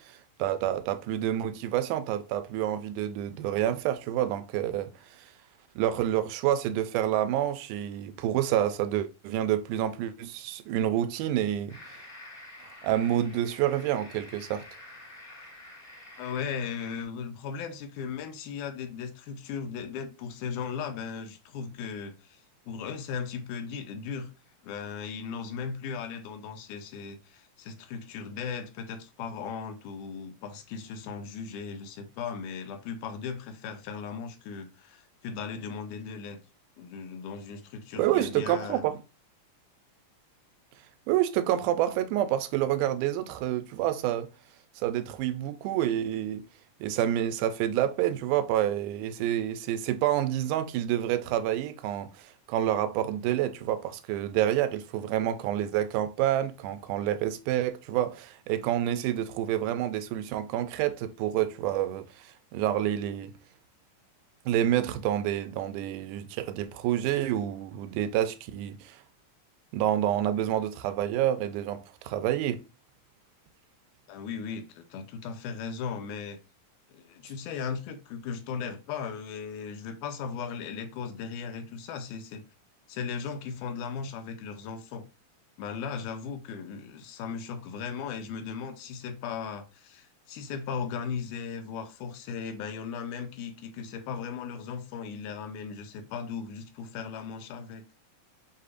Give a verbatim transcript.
T'as, t'as, t'as plus de motivation, t'as, t'as plus envie de, de, de rien faire, tu vois. Donc, euh, leur, leur choix, c'est de faire la manche et pour eux, ça, ça devient de plus en plus une routine et un mode de survie en quelque sorte. Ah ouais, euh, le problème, c'est que même s'il y a des, des structures d'a- d'aide pour ces gens-là, ben, je trouve que pour eux, c'est un petit peu di- dur. Ben, ils n'osent même plus aller dans, dans ces, ces, ces structures d'aide, peut-être par honte ou parce qu'ils se sentent jugés, je sais pas, mais la plupart d'eux préfèrent faire la manche que, que d'aller demander de l'aide de- dans une structure Oui, qui oui, est je te comprends bien. pas. Oui, oui, je te comprends parfaitement parce que le regard des autres, euh, tu vois, ça, ça détruit beaucoup et, et ça met, ça fait de la peine, tu vois. pas- Et c'est, c'est, c'est pas en disant qu'ils devraient travailler quand, quand on leur apporte de l'aide, tu vois, parce que derrière, il faut vraiment qu'on les accompagne, qu'on qu'on les respecte, tu vois, et qu'on essaie de trouver vraiment des solutions concrètes pour eux, tu vois. euh, Genre les, les, les mettre dans des, dans des, je dirais, des projets ou, ou des tâches qui, dont, dont on a besoin de travailleurs et des gens pour travailler. Ah oui, oui, tu as tout à fait raison, mais euh, tu sais, il y a un truc que, que je tolère pas euh, et je veux pas savoir les, les causes derrière et tout ça, c'est, c'est, c'est les gens qui font de la manche avec leurs enfants. Ben là, j'avoue que euh, ça me choque vraiment et je me demande si c'est pas, si c'est pas organisé, voire forcé, ben il y en a même qui, qui que c'est pas vraiment leurs enfants, ils les ramènent, je sais pas d'où, juste pour faire la manche avec.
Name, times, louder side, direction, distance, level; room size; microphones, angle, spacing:
voice 1, 0.0-4.9 5.8-12.0 12.8-14.7 38.0-39.0 41.1-44.3 44.8-46.5 46.8-63.3 64.5-69.0 69.7-72.6, right 12 dB, 80° right, 1.9 m, -28 dB
sound 1, 11.7-17.0, left 1 dB, 25° left, 0.3 m, -48 dB
voice 2, 16.2-22.4 22.7-24.3 24.6-36.4 36.8-38.8 74.1-76.4 76.9-82.4 82.9-85.1 85.6-97.8, left 6 dB, 80° left, 2.1 m, -37 dB
6.6 x 2.7 x 2.4 m
omnidirectional pair, 3.8 m